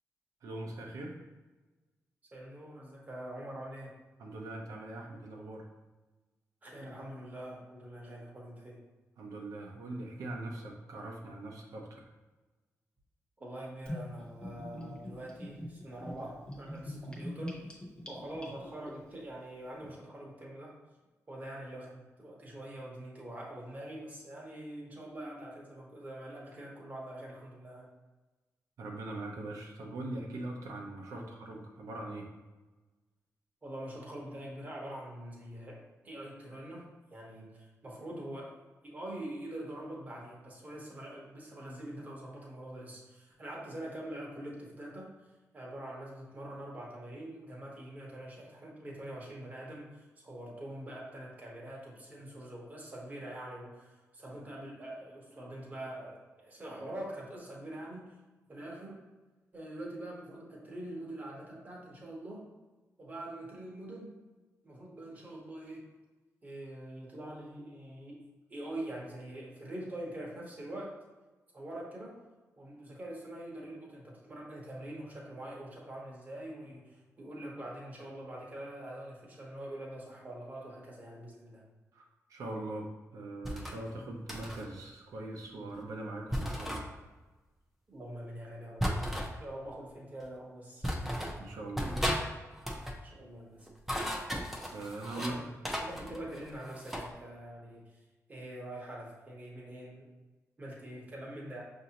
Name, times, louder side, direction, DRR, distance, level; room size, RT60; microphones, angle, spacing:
voice 1, 0.4-1.2 4.2-5.7 9.2-12.0 28.8-32.3 81.9-82.0 82.3-86.8 91.4-92.0 92.5-92.8 94.7-95.4, right 2 dB, 85° right, -1 dB, 0.7 m, -41 dB
voice 2, 2.3-3.9 6.6-8.8 13.4-17.6 18.1-20.7 21.3-27.9 31.2-31.3 33.6-35.8 36.0-38.5 38.8-45.1 45.5-58.1 58.5-59.0 59.5-62.4 63.0-64.1 64.6-65.8 66.4-68.2 68.5-70.9 71.5-72.2 72.6-81.6 87.9-88.8 89.4-90.9 93.0-93.7 95.1-95.4 95.8-98.0 98.3-100.1 100.6-101.6, right 1 dB, 30° right, -3 dB, 1.0 m, -44 dB
Gurgling / Bathtub (filling or washing), 13.9-18.9, left 1 dB, 15° left, 0.8 m, -43 dB
sound 1, 83.4-83.8 84.3-84.7 86.3-86.8 88.8-89.3 90.2-90.3 90.8-91.4 91.8-92.2 92.5-93.0 93.7-95.4 95.6-97.1, equal, 5° right, 0.5 m, -35 dB
6.3 x 2.7 x 2.8 m, 1.2 s
wide cardioid pair, 165°, 6 cm